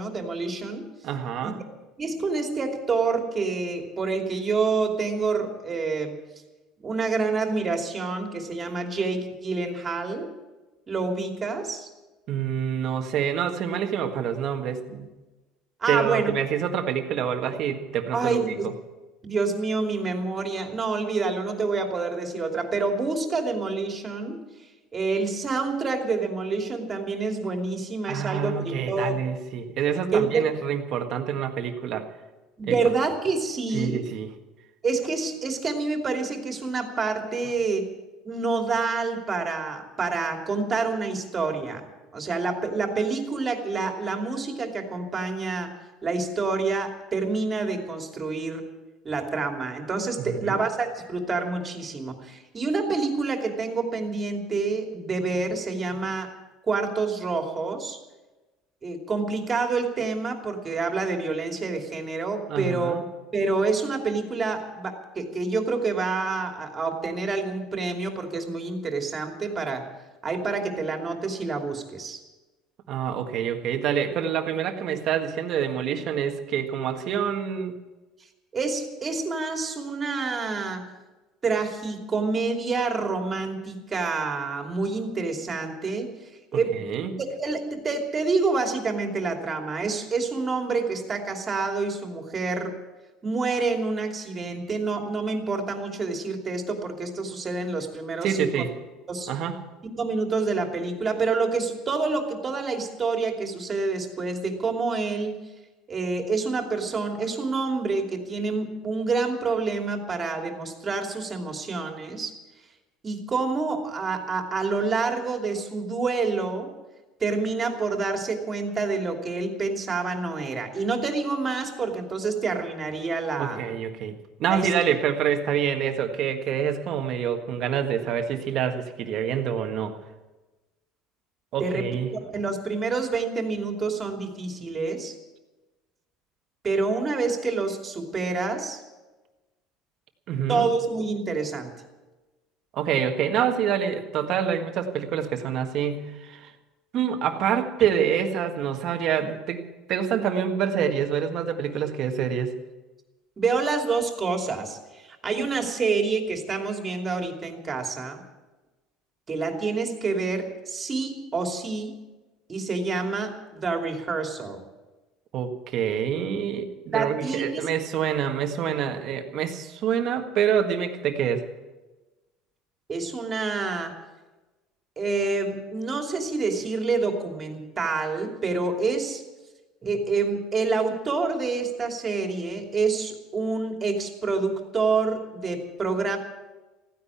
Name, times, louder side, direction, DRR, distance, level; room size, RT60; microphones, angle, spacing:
voice 1, 0.0-0.9 1.4-1.5 2.0-6.2 6.8-10.3 10.9-11.9 15.8-16.3 18.1-18.7 19.2-24.4 24.9-29.2 30.1-30.4 32.6-34.0 34.8-37.8 38.2-41.8 42.1-45.7 46.0-48.7 49.0-56.3 56.6-58.0 58.8-62.9 63.3-69.9 70.2-72.2 78.5-80.9 81.4-86.1 86.5-86.9 87.2-92.7 93.2-98.5 99.1-99.3 100.0-105.3 105.9-112.3 113.0-116.7 117.2-123.6 124.5-124.7 131.6-135.1 136.6-138.8 140.5-141.7 153.4-158.2 159.3-162.0 162.5-164.6 166.9-167.7 172.9-174.0 175.0-179.2 179.8-186.2, right 4 dB, 30° right, 3 dB, 2.7 m, -27 dB
voice 2, 1.0-1.6 12.3-15.1 15.9-18.7 28.1-32.1 32.7-32.8 33.7-34.3 50.2-50.6 62.5-63.0 72.9-77.7 86.8-87.2 98.2-98.7 99.3-99.6 123.4-129.9 131.5-132.1 140.3-140.7 142.7-146.5 146.9-149.6 149.9-152.5 165.3-171.5, right 8 dB, 55° right, 6 dB, 1.7 m, -26 dB
15.0 x 10.0 x 8.5 m, 1.1 s
supercardioid pair, 115°, 0 cm